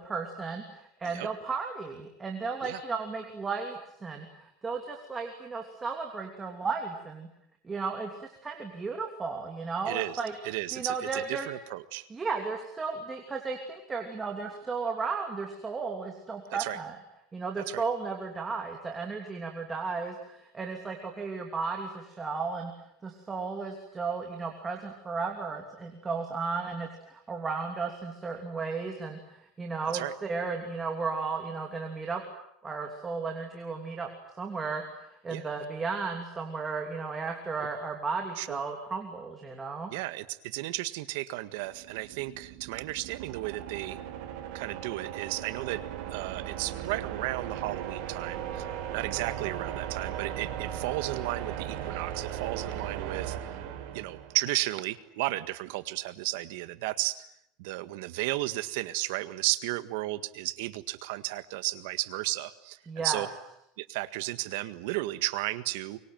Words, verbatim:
person, and yep. they'll party, and they'll like, yeah. you know, make lights, and they'll just like, you know, celebrate their life, and you know, it's just kind of beautiful, you know. It it's is. Like, it is. You it's, know, a, it's a different approach. Yeah, they're still because they, they think they're, you know, they're still around. Their soul is still present. That's right. You know, their That's soul right. never dies. The energy never dies. And it's like, okay, your body's a shell, and the soul is still, you know, present forever. It's, it goes on, and it's around us in certain ways, and you know, That's it's right. there, and you know, we're all, you know, going to meet up. Our soul energy will meet up somewhere in yeah. the beyond, somewhere, you know, after our, our body shell crumbles, you know. Yeah, it's it's an interesting take on death, and I think, to my understanding, the way that they kind of do it is, I know that uh, it's right around the Halloween time. Not exactly around that time, but it, it, it falls in line with the equinox. It falls in line with, you know, traditionally, a lot of different cultures have this idea that that's the, when the veil is the thinnest, right? When the spirit world is able to contact us and vice versa. Yeah. And so it factors into them literally trying to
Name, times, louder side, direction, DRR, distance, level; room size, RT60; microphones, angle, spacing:
voice 1, 0.0-7.3 7.6-10.3 10.7-11.5 12.1-17.0 17.3-22.7 23.0-32.2 32.6-34.1 34.4-39.9 62.9-63.3, right 4 dB, 15° right, 2 dB, 2.9 m, -34 dB
voice 2, 9.9-12.1 16.6-16.8 17.7-17.8 29.9-30.1 35.3-35.5 38.4-38.6 39.9-44.0 44.5-45.8 46.1-53.4 53.9-57.2 57.6-63.3 63.8-66.0, right 18 dB, 70° right, 12 dB, 1.7 m, -34 dB
sound 1, 41.5-54.7, right 10 dB, 55° right, 4.8 m, -37 dB
24.5 x 23.5 x 9.2 m, 0.77 s
cardioid pair, 170°, 0 cm